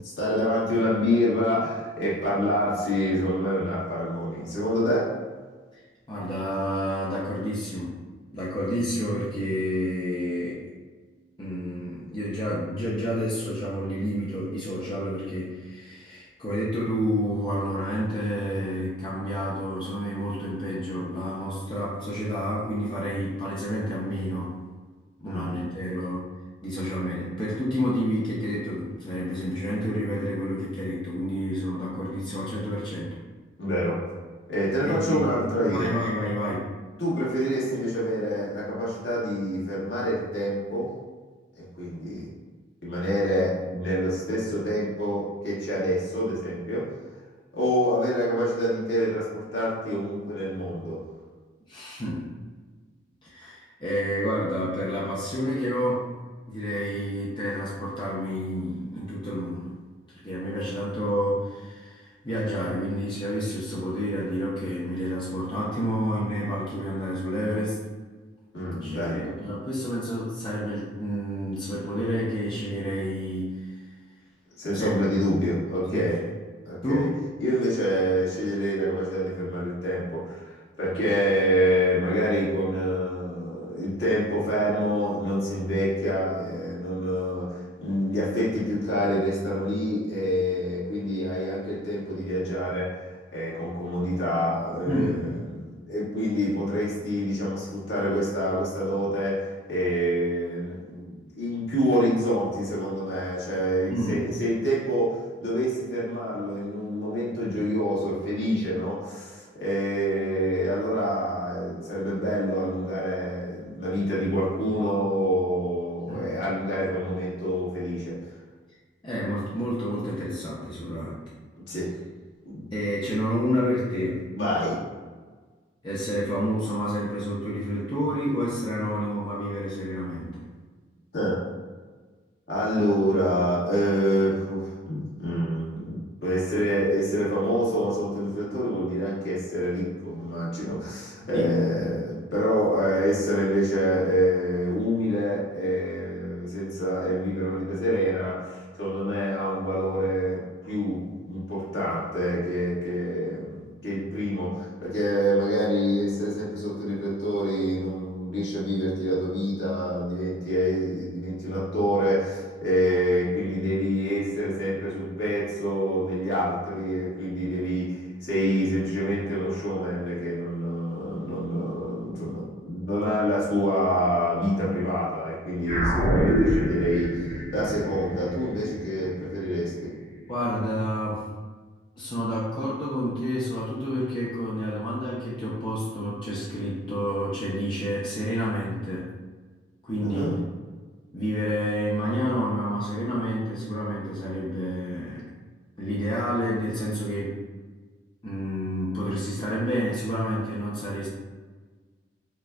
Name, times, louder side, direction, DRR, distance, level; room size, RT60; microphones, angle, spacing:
voice 1, 0.2-5.1 25.3-25.6 33.6-34.0 34.5-35.9 37.0-40.9 41.8-42.2 42.8-46.9 47.5-51.0 68.5-69.2 74.6-76.2 76.6-77.1 77.4-93.0 93.3-118.1 121.7-121.9 122.4-122.7 124.3-124.8 131.1-131.4 132.5-179.9 190.0-190.3, equal, 80° left, -8 dB, 1.5 m, -27 dB
voice 2, 6.1-8.0 8.3-10.7 11.4-24.6 25.2-26.3 26.6-33.1 34.8-36.7 51.7-52.3 53.3-56.1 56.5-59.7 60.2-67.8 68.8-73.8 74.7-75.1 75.9-76.1 76.8-77.2 94.9-95.3 103.9-104.3 116.1-116.3 119.0-121.2 122.7-124.3 125.8-130.4 141.3-141.5 180.3-181.2 182.0-189.1 189.8-190.4 191.1-195.3 195.8-197.4 198.2-201.1, equal, 25° left, -7 dB, 0.5 m, -29 dB
sound 1, 175.7-180.3, equal, 55° left, 1.0 m, -27 dB
4.6 x 2.3 x 2.2 m, 1.4 s
head